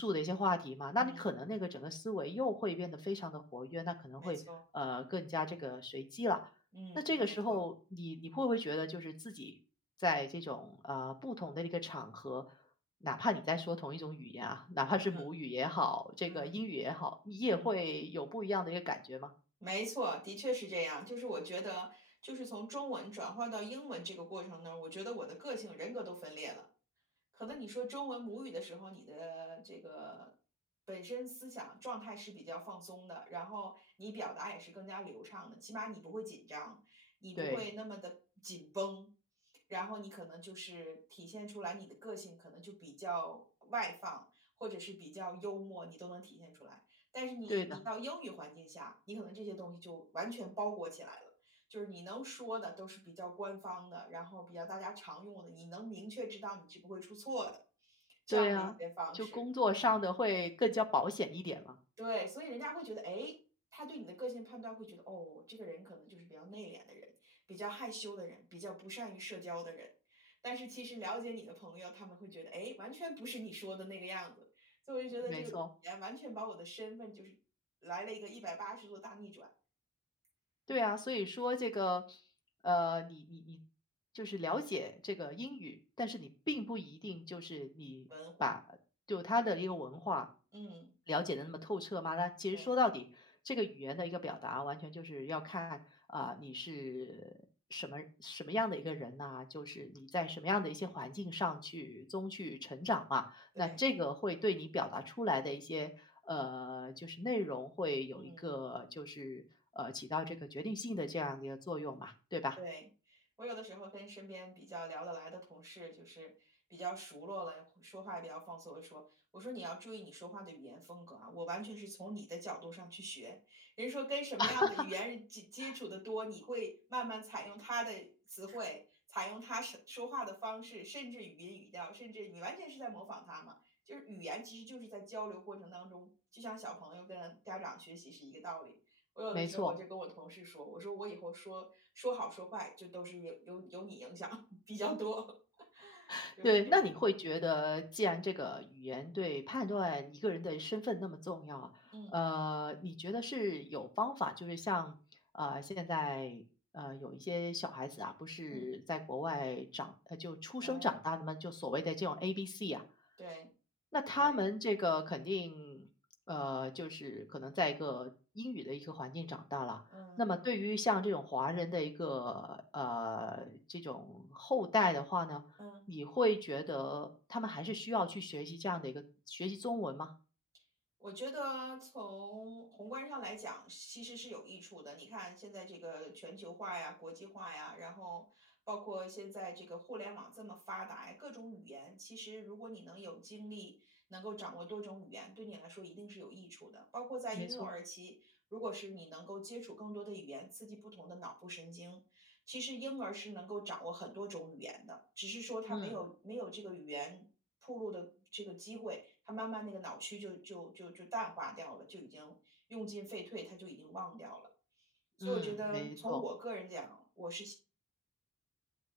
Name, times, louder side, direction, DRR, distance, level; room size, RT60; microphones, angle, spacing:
voice 1, 0.0-4.4 4.7-6.4 6.9-9.5 10.0-12.4 13.0-19.3 37.4-37.6 47.5-47.8 58.3-58.7 59.4-61.8 75.3-75.7 80.7-82.2 82.6-83.6 84.1-88.1 88.4-88.6 89.1-90.2 91.1-95.8 96.1-97.3 97.7-109.4 109.7-112.6 124.4-124.7 125.6-125.7 139.3-139.7 146.1-151.7 152.1-154.9 155.4-156.4 156.7-162.8 163.9-165.9 166.3-168.1 168.3-169.8 170.2-175.4 175.9-179.0 179.3-180.1 197.3-197.7 205.7-205.9 215.2-215.5 215.7-216.2, left 2 dB, 20° left, 6 dB, 1.1 m, -37 dB
voice 2, 4.2-4.6 6.8-7.6 15.0-15.2 16.3-16.5 17.5-17.7 19.6-26.6 27.3-30.3 30.9-38.1 38.4-39.1 39.7-57.5 57.9-58.0 58.3-59.4 62.0-63.3 63.7-75.5 75.8-77.3 77.8-79.5 88.1-88.5 90.5-90.9 92.5-92.7 103.5-103.8 108.1-108.5 112.6-112.8 113.1-116.3 116.7-119.0 119.3-128.8 129.1-133.5 133.9-138.7 139.2-144.4 144.7-145.2 145.7-146.8 151.9-152.2 158.5-158.7 160.6-160.9 163.2-163.5 164.2-164.4 169.9-170.2 175.6-175.8 181.0-207.2 207.6-208.1 208.3-214.5 215.2-217.5, right 1 dB, 15° right, -3 dB, 5.5 m, -44 dB
11.5 x 7.6 x 2.6 m, 0.34 s
head